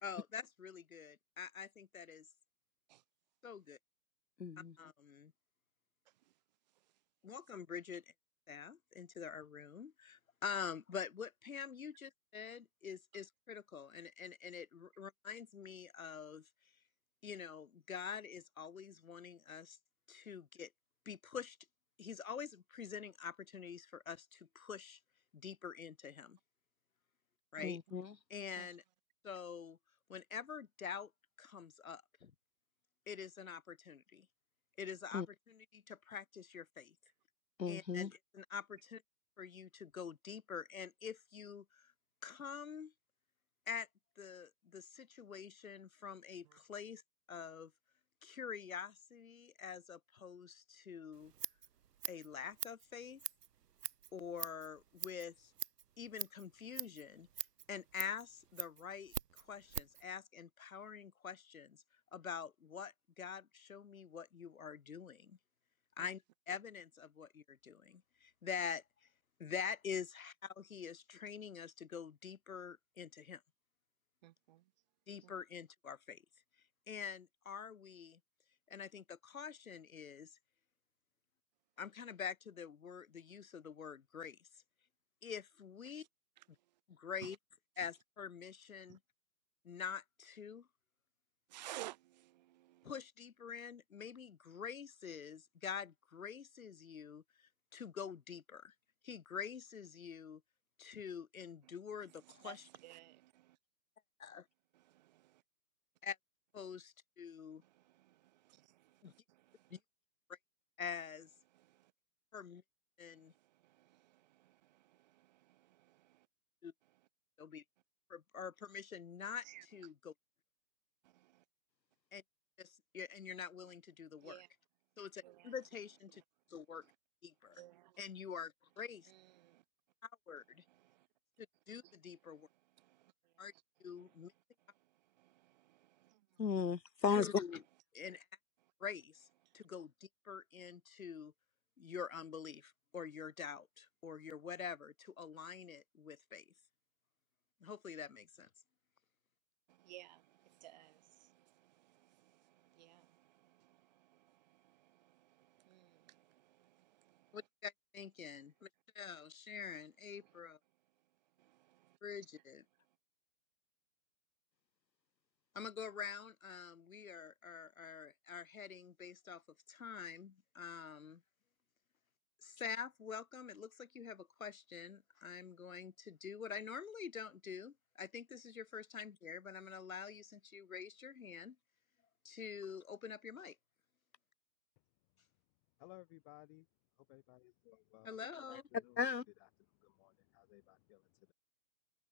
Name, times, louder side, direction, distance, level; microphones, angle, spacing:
voice 1, 0.0-2.3 3.4-3.8 4.8-5.3 7.2-8.0 8.5-16.5 17.2-19.8 20.1-20.7 21.0-21.6 22.0-25.0 25.3-26.4 27.5-27.8 28.3-28.8 29.2-29.8 30.1-31.1 31.4-32.3 33.1-34.3 34.8-36.9 37.7-39.0 39.4-41.9 42.2-42.9 43.7-43.9 44.2-47.0 47.3-47.7 48.2-51.3 52.1-53.2 54.1-55.5 56.0-57.3 57.7-61.8 62.1-65.4 66.0-68.8 69.4-73.4 75.1-76.2 76.9-78.2 78.7-80.4 81.8-84.5 85.2-86.1 86.9-87.4 87.8-89.0 89.6-90.7 92.8-98.7 99.0-100.4 100.8-102.7 104.2-104.4 106.0-106.2 106.5-107.6 109.0-109.1 109.7-109.8 110.3-110.4 110.8-111.3 112.3-112.6 113.0-113.3 116.6-116.7 117.4-117.6 118.1-119.5 119.7-120.1 122.1-122.2 122.6-124.4 125.0-126.2 126.5-126.9 127.2-127.6 128.0-129.1 130.3-130.6 131.7-132.5 133.4-133.5 133.8-134.3 137.1-137.6 137.9-138.2 138.8-139.3 139.5-141.3 141.8-146.4 147.6-148.5 157.3-158.7 158.9-160.6 162.0-162.6 165.5-169.4 169.7-171.2 172.4-181.5 182.2-183.5 188.0-188.6, left 7 dB, 55° left, 3.3 m, -46 dB
voice 2, 4.4-4.7 27.6-28.1 35.1-35.3 37.6-38.1 136.4-137.3 189.0-189.2, left 6 dB, 90° left, 2.2 m, -35 dB
Scissors, 51.1-60.1, right 9 dB, 70° right, 0.9 m, -45 dB
voice 3, 74.2-74.7 75.2-75.3 86.0-86.1 86.4-86.5 87.2-87.4 88.9-89.0 91.5-92.9 101.6-101.7 102.0-103.6 104.7-105.4 107.6-109.8 111.5-111.9 113.1-116.3 119.4-119.7 121.0-121.4 124.2-124.5 125.2-125.6 126.1-126.2 126.8-126.9 127.5-128.0 129.1-129.6 130.7-131.1 131.8-132.0 132.3-133.5 134.0-134.2 134.8-136.4 139.5-139.7 149.7-157.4 160.2-160.4 161.4-162.0, right 15 dB, 25° right, 6.9 m, -58 dB
voice 4, 185.8-186.7 187.0-189.0 189.4-191.3, left 31 dB, 10° left, 1.4 m, -61 dB
hypercardioid pair, 165°, 49 cm